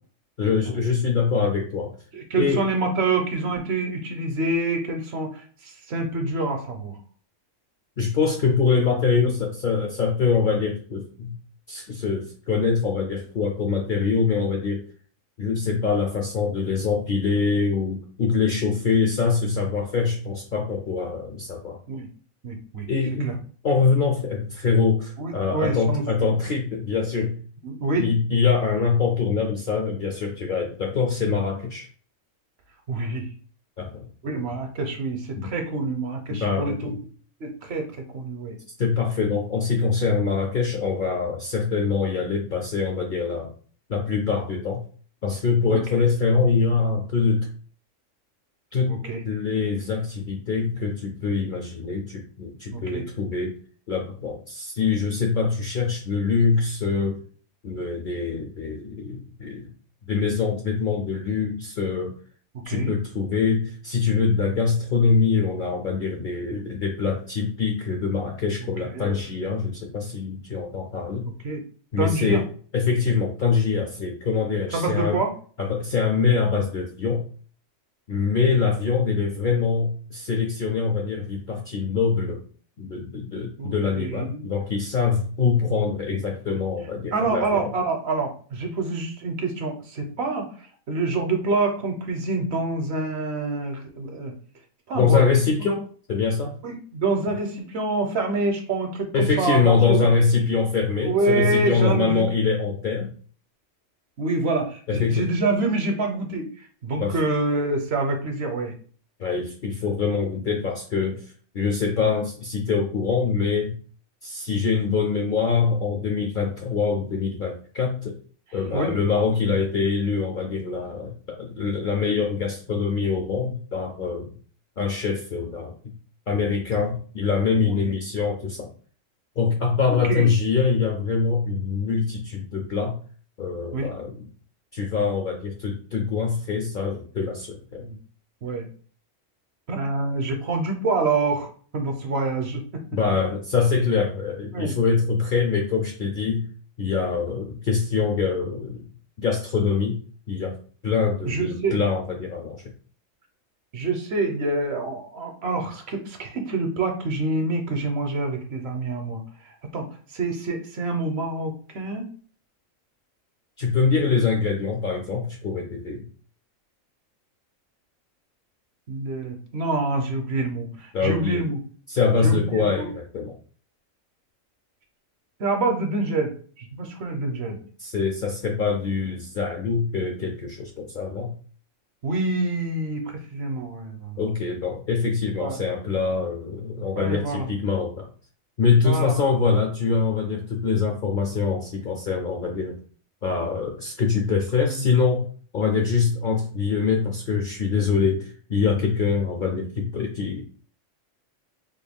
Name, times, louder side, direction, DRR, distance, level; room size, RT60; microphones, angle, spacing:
voice 1, 0.4-1.9 2.4-2.6 8.0-11.3 11.7-14.8 15.4-21.8 22.9-23.3 23.6-27.4 27.9-31.9 33.8-34.1 35.4-35.5 36.3-36.9 38.8-43.5 43.9-44.8 45.2-47.5 48.7-49.0 49.2-53.6 53.9-57.2 57.6-59.7 60.1-62.1 62.6-71.3 71.9-72.5 72.7-75.2 75.6-77.2 78.1-82.4 82.8-87.7 94.9-96.6 99.1-103.1 104.9-105.3 107.0-107.2 109.2-111.2 111.5-113.8 114.2-118.2 118.5-124.3 124.8-125.9 126.3-128.7 129.4-133.0 133.4-134.3 134.7-137.9 142.9-146.5 146.8-148.9 149.2-150.0 150.3-150.6 150.8-152.6 163.6-166.0 170.9-171.5 171.9-173.3 177.8-181.3 184.2-188.1 188.6-192.8 193.2-195.3 195.5-200.4, left 5 dB, 60° left, 1 dB, 0.5 m, -24 dB
voice 2, 2.2-7.0 21.9-22.1 22.4-22.8 23.2-23.3 25.2-26.0 27.6-28.1 32.9-33.3 34.2-37.0 37.4-38.6 45.7-45.8 48.9-49.2 52.7-53.0 62.7-62.9 66.5-66.7 68.9-69.0 71.4-71.6 72.0-72.4 74.7-75.3 83.6-84.5 87.1-94.3 94.9-95.3 95.6-95.7 96.6-100.0 101.0-102.2 104.2-106.5 106.8-108.7 112.0-112.1 118.7-118.9 127.6-127.9 129.9-130.3 133.7-133.9 137.8-137.9 138.4-138.7 139.7-141.5 141.7-142.8 144.5-144.8 151.3-151.8 153.7-159.9 160.1-162.1 164.0-164.1 168.9-171.6 172.2-172.9 175.4-177.6 182.0-184.2 185.4-185.6 187.0-187.5 188.8-189.2 194.7-194.9, right 3 dB, 60° right, 4 dB, 0.9 m, -27 dB
3.5 x 2.2 x 3.4 m, 0.43 s
omnidirectional pair, 1.3 m